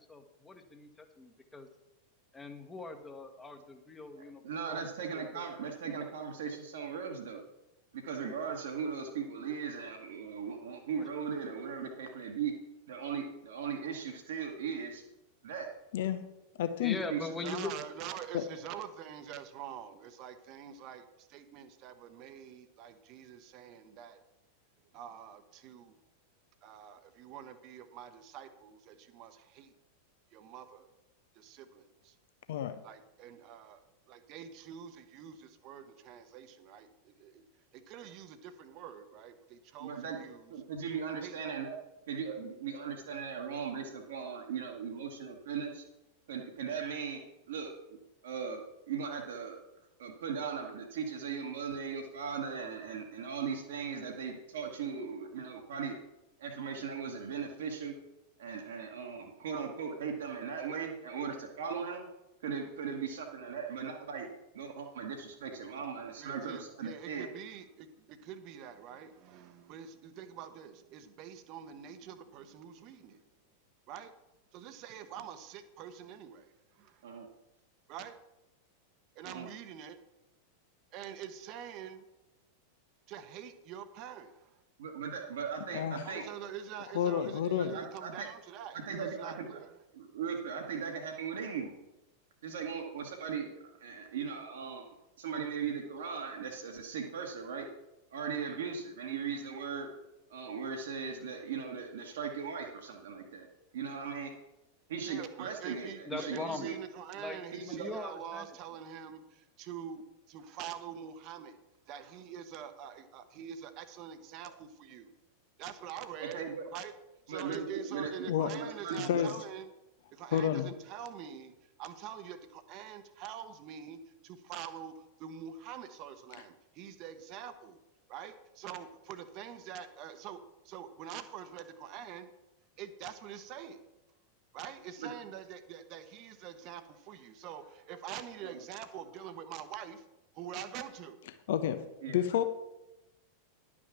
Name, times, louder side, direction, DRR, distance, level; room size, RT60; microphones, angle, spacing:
voice 1, 0.1-1.7 2.3-4.8 5.1-5.5 16.8-17.7 106.0-106.7 107.1-108.5, left 3 dB, 15° left, 7 dB, 1.2 m, -41 dB
voice 2, 4.1-7.4 7.9-12.5 12.9-15.0 15.4-15.7 17.1-17.3 39.8-40.2 40.5-41.8 42.1-45.8 46.3-47.2 47.5-47.7 48.2-49.6 50.0-55.9 56.4-57.9 58.4-62.1 62.4-64.3 64.5-67.3 77.0-77.3 79.2-79.5 84.8-86.3 87.6-88.3 88.7-89.6 89.9-91.7 92.4-94.9 95.2-97.7 98.1-99.9 100.3-103.5 103.7-104.3 104.9-106.7 107.5-107.9 114.4-114.5 116.3-116.6 117.3-119.2 135.0-135.1 138.4-138.5 142.0-142.2, right 6 dB, 60° right, 2 dB, 1.3 m, -38 dB
voice 3, 15.9-16.2 16.6-17.0 18.3-18.4 32.5-32.8 85.7-86.2 86.9-87.7 118.3-118.5 119.1-119.3 120.3-120.7 141.5-142.4, left 9 dB, 55° left, 11 dB, 0.6 m, -30 dB
voice 4, 17.4-24.2 24.9-26.0 26.6-29.7 30.3-30.9 31.3-32.2 32.8-37.5 37.7-40.5 41.2-41.4 65.7-65.8 66.2-73.2 73.9-74.1 74.5-77.1 77.9-78.2 79.1-80.0 80.9-82.1 83.1-84.6 86.0-89.7 105.0-115.1 115.6-116.4 116.7-116.9 117.3-119.7 120.1-127.8 128.1-132.3 132.8-133.8 134.5-140.1 140.3-141.2, right 9 dB, 40° right, 10 dB, 0.9 m, -46 dB
11.0 x 6.2 x 5.9 m, 0.94 s
figure-of-eight pair, 90°, 0 cm